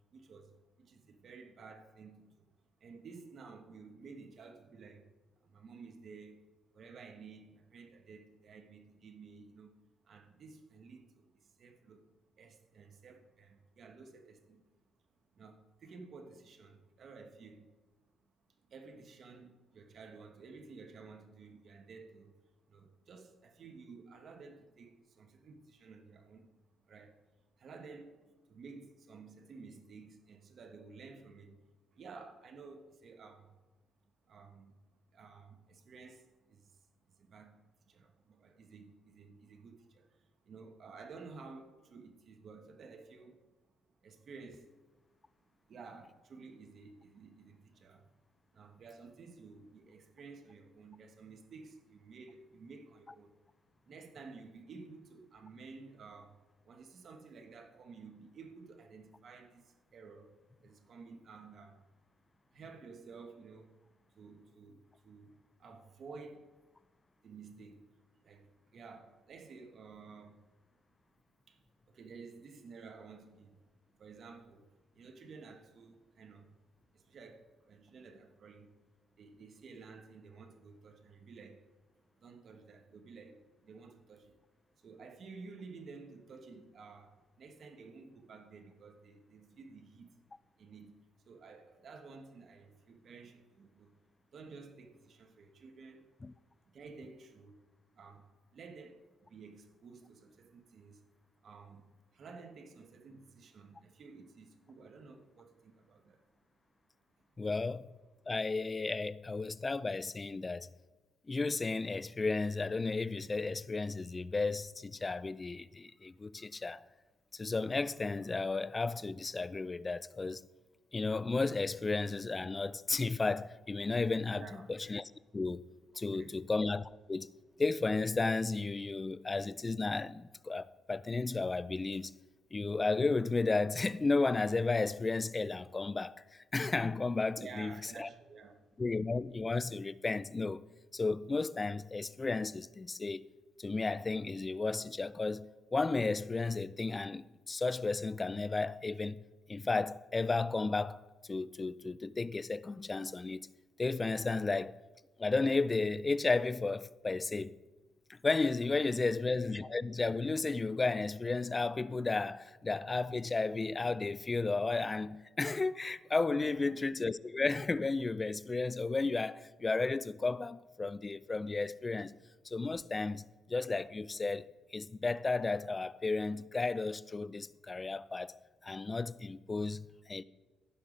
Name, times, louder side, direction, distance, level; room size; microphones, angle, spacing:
voice 1, 0.1-2.5 2.8-5.1 5.4-6.5 6.7-9.7 10.0-14.7 15.3-17.7 18.6-26.5 26.9-27.2 27.6-31.6 31.9-33.6 34.3-34.8 35.1-36.8 37.2-43.4 44.0-44.7 45.7-48.1 48.5-53.4 53.9-56.4 56.6-61.9 62.5-63.8 64.1-66.5 67.2-67.9 68.2-70.5 71.5-73.6 73.9-76.5 76.8-78.7 79.1-81.7 82.2-84.4 84.7-90.2 90.6-91.0 91.2-94.0 94.3-96.1 96.6-97.6 97.9-101.0 101.4-106.3 124.3-124.7 125.9-126.4 137.3-138.6 158.9-159.1 166.4-166.8, right 4 dB, 55° right, 1.2 m, -53 dB
voice 2, 107.4-107.9 108.3-110.7 111.3-116.9 117.3-120.4 120.9-124.4 124.7-125.0 125.3-125.7 126.0-127.3 127.6-132.1 132.5-137.7 138.0-138.1 138.8-140.6 140.9-143.3 143.6-149.2 149.5-151.0 151.3-153.4 153.8-154.8 155.2-157.5 158.1-172.1 172.5-173.2 173.5-174.5 174.7-180.2, left 3 dB, 25° left, 0.4 m, -33 dB
15.5 x 5.7 x 5.1 m
cardioid pair, 90°, 0 cm